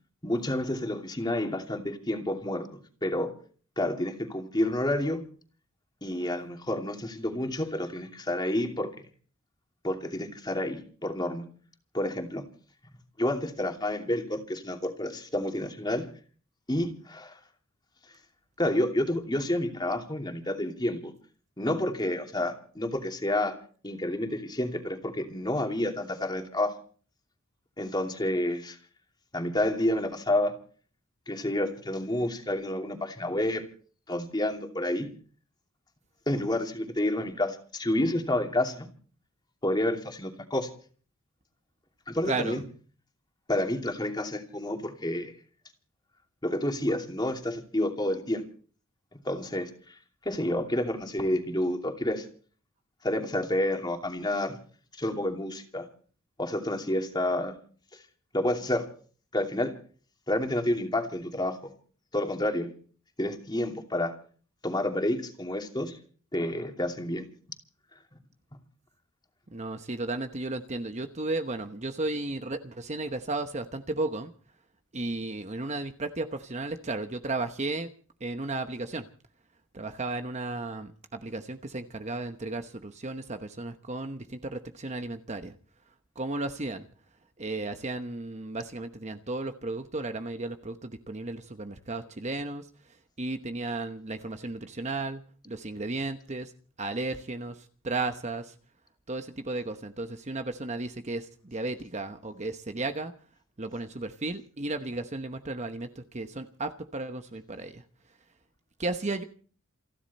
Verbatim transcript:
Muchas veces en la oficina hay bastantes tiempos muertos, pero claro, tienes que cumplir un horario y a lo mejor no estás haciendo mucho, pero tienes que estar ahí porque, porque tienes que estar ahí, por norma. Por ejemplo, yo antes trabajaba en Belcorp, que es una corporación multinacional, y claro, yo, yo, to- yo hacía mi trabajo en la mitad del tiempo. No porque, o sea, no porque sea increíblemente eficiente, pero es porque no había tanta carga de trabajo. Entonces, la mitad del día me la pasaba, qué sé yo, escuchando música, viendo alguna página web, tonteando por ahí, en lugar de simplemente irme a mi casa. Si hubiese estado de casa, podría haber estado haciendo otras cosas. Aparte Claro, también, para mí trabajar en casa es cómodo porque lo que tú decías, no estás activo todo el tiempo. Entonces, qué sé yo, quieres ver una serie de diez minutos, quieres salir a pasear al perro, a caminar, escuchar un poco de música, o hacerte una siesta, lo puedes hacer. Que al final realmente no tiene un impacto en tu trabajo. Todo lo contrario, si tienes tiempos para tomar breaks como estos, te, te hacen bien. no, sí, totalmente yo lo entiendo. Yo tuve, bueno, yo soy re- recién egresado hace bastante poco y en una de mis prácticas profesionales, claro, yo trabajé en una aplicación. Trabajaba en una aplicación que se encargaba de entregar soluciones a personas con distintas restricciones alimentarias. ¿Cómo lo hacían? Eh, hacían, básicamente tenían todos los productos, la gran mayoría de los productos disponibles en los supermercados chilenos y tenían la información nutricional, los ingredientes, alérgenos, trazas, todo ese tipo de cosas. Entonces, si una persona dice que es diabética o que es celíaca, lo pone en su perfil y la aplicación le muestra los alimentos que son aptos para consumir para ella. ¿Qué hacía yo?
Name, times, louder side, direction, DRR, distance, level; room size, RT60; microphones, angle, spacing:
voice 1, 0.2-2.7 3.0-3.3 3.8-5.2 6.0-8.9 9.8-11.4 11.9-12.4 13.2-16.1 16.7-17.4 18.6-21.1 21.6-23.5 23.8-26.8 27.8-28.8 29.3-30.5 31.3-33.7 34.1-35.1 36.3-38.9 39.6-40.7 42.1-42.6 43.5-45.3 46.4-48.4 49.2-49.9 50.2-52.3 53.0-54.6 55.0-55.9 56.4-57.6 57.9-58.0 58.3-58.9 59.3-59.7 60.3-61.7 62.1-62.7 63.2-64.1 64.6-66.0 66.3-67.3, left 1 dB, 20° left, 4 dB, 2.7 m, -29 dB
voice 2, 42.3-42.6 69.5-74.3 74.9-77.9 78.2-79.1 79.7-85.5 86.2-86.9 87.4-92.7 93.2-96.5 96.8-98.5 99.1-103.1 103.6-107.8 108.8-109.2, right 2 dB, 30° right, 8 dB, 1.0 m, -34 dB
29.0 x 11.0 x 4.2 m, 0.43 s
head